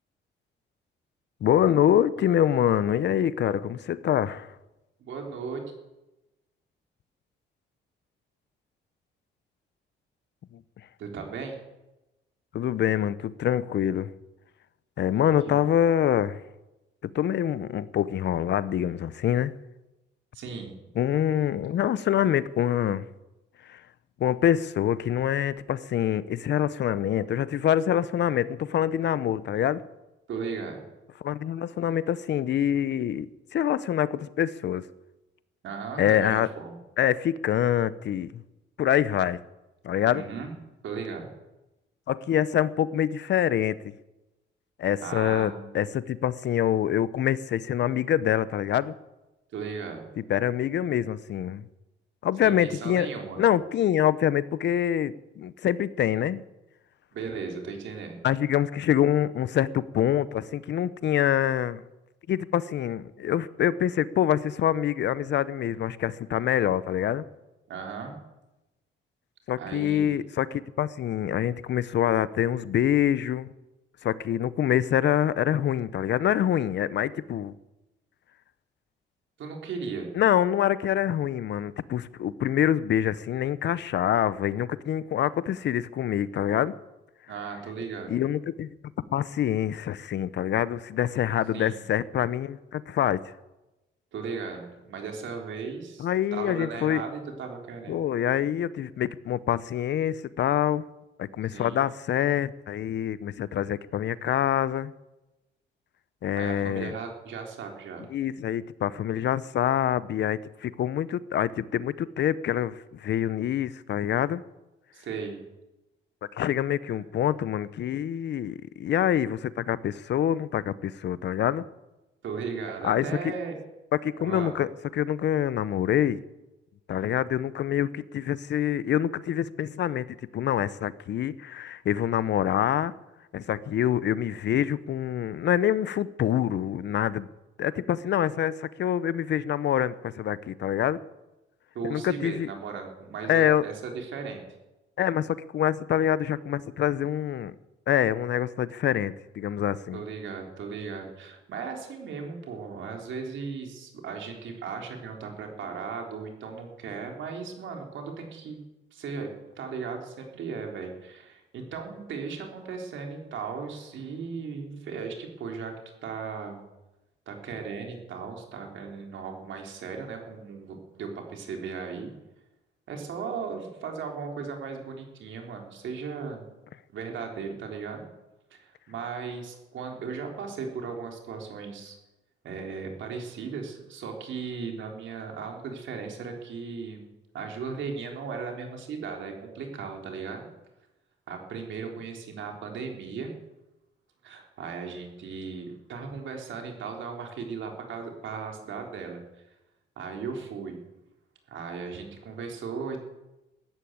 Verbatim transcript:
Boa noite, meu mano. E aí, cara, como você tá? Boa noite. Você tá bem? Tudo bem, mano, tudo tranquilo. É, mano, eu Que tava. bom. Eu tô meio um, um pouco enrolado, digamos assim, né? Sim. Um relacionamento com uma, com uma pessoa que não é, tipo assim, esse relacionamento. Eu já tive vários relacionamentos, não tô falando de namoro, tá ligado? Tô ligado. Tô falando de relacionamento assim, de se relacionar com outras pessoas. Aham, da É, mesma a- forma. é ficante, por aí vai, tá ligado? Uhum, tô ligado. Só que essa é um pouco meio diferente. Essa, Ah, essa tipo assim, eu, eu comecei sendo amiga dela, tá ligado? tô ligado. Tipo, era amiga mesmo, assim. Sem Obviamente intenção tinha. nenhuma. Não, tinha, obviamente, porque sempre tem, né? Beleza, tô entendendo. Mas digamos que chegou um, um certo ponto, assim, que não tinha. Que tipo assim, eu, eu pensei, pô, vai ser só amiga, amizade mesmo. Acho que assim tá melhor, tá ligado? Aham. Só Aí, que, só que, tipo assim, a gente começou a ter uns beijos. Só que no começo era, era ruim, tá ligado? Não era ruim, é, mas tipo. tu não queria. Não, não era que era ruim, mano. Tipo, os, os primeiros beijos assim nem encaixava e nunca tinha acontecido isso comigo, tá ligado? Ah, tô E ligado. eu nunca tive tanta paciência assim, tá ligado? Se desse errado, desse Sim, certo, pra mim, tanto faz. tô ligado. Mas dessa vez, Aí a tava dando gente foi, errado e tu tava querendo. foi, aí eu tive meio que uma paciência e tal. Aí começou a dar Sim. certo, aí comecei a trazer aqui pra minha casa. Aí a família É, já, já sabe, já. isso, aí, tipo, a família já sabe, aí tipo, ficou muito, aí tipo, tem muito tempo que ela veio nisso, tá ligado? Sei. Só que chega meio que um ponto, mano, que. E aí, você tá com a pessoa ou não tá com a pessoa, tá ligado? Tô ligado. Aí só que. Até. Só que como eu Ah, nunca. Só que eu nunca namorei, tá ligado? Eu nunca meio que tive esse. Eu nunca tive esse pensamento, de, tipo, não, essa aqui eu vou namorar, essa aqui eu, eu me vejo com. Não é nem um futuro, nada. É tipo assim, não, essa, essa aqui eu, eu me vejo namorando com essa daqui, tá ligado? Eu tu nunca se vê tive. namorando, mas É, é- eu- essa é diferente. É, mas só que com essa, tá ligado? Já começa a trazer um. É, um negócio tá diferente, digamos Tô assim. ligado, tô ligado. Mas é assim mesmo, pô. Às vezes a gente acha que não tá preparado, ou então não quer, mas, mano, quando tem que ser, tá ligado? Sempre é, velho. Então deixa acontecendo e tal, se investe, pô, já que tu tá, tá querendo e tal, se tá querendo algo mais sério, né? Como deu pra perceber aí. É só fazer alguma coisa mais bonitinha, mano. Seja verdadeiro, tá ligado? Mas quando eu já passei por algumas situações é, parecidas, só que na minha a única diferença era que as duas neguinhas não eram da mesma cidade, aí complicava, tá ligado? A primeira eu conheci na pandemia, aí a gente tava conversando e tal, aí eu marquei de ir lá pra casa, pra cidade dela. Aí eu fui. Aí a gente conversou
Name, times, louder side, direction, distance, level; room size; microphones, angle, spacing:
voice 1, 1.4-4.5 12.5-14.1 15.0-16.4 17.0-19.5 21.0-23.1 23.7-23.8 24.2-29.8 31.2-34.9 36.0-36.5 37.0-38.4 38.8-39.4 39.8-40.2 42.1-43.8 44.8-48.9 50.3-51.6 52.2-53.1 53.4-56.4 58.2-61.8 62.3-67.2 69.5-73.5 74.0-77.5 80.1-86.7 88.1-88.7 89.1-93.2 96.0-97.0 97.9-100.8 101.2-104.9 106.2-106.9 108.1-114.4 116.3-121.6 122.8-123.1 123.9-124.7 124.9-126.2 126.9-130.1 130.3-132.9 133.3-137.3 137.6-141.0 141.9-142.5 143.3-143.6 145.0-147.5 147.9-150.0, left 10 dB, 65° left, 0.7 m, -25 dB
voice 2, 5.0-5.6 11.0-11.6 15.4-15.7 20.3-20.8 30.3-30.8 35.6-36.8 40.1-40.5 40.8-41.3 45.0-45.8 49.5-50.0 52.4-53.4 57.1-58.2 67.7-68.1 69.6-70.1 79.4-80.1 87.3-88.2 91.5-91.8 94.1-98.0 101.5-101.9 106.4-108.1 114.9-115.4 122.2-123.5 124.2-124.5 126.9-127.2 141.7-144.4 149.9-158.6 158.9-165.7 166.0-166.6 167.3-172.1 172.9-176.5 176.9-178.1 178.5-182.0 182.4-187.0 187.3-190.5 191.3-193.3 194.2-199.4 200.0-200.8 201.5-203.0, right 5 dB, 75° right, 3.8 m, -37 dB
13.5 x 10.0 x 9.5 m
cardioid pair, 90°, 20 cm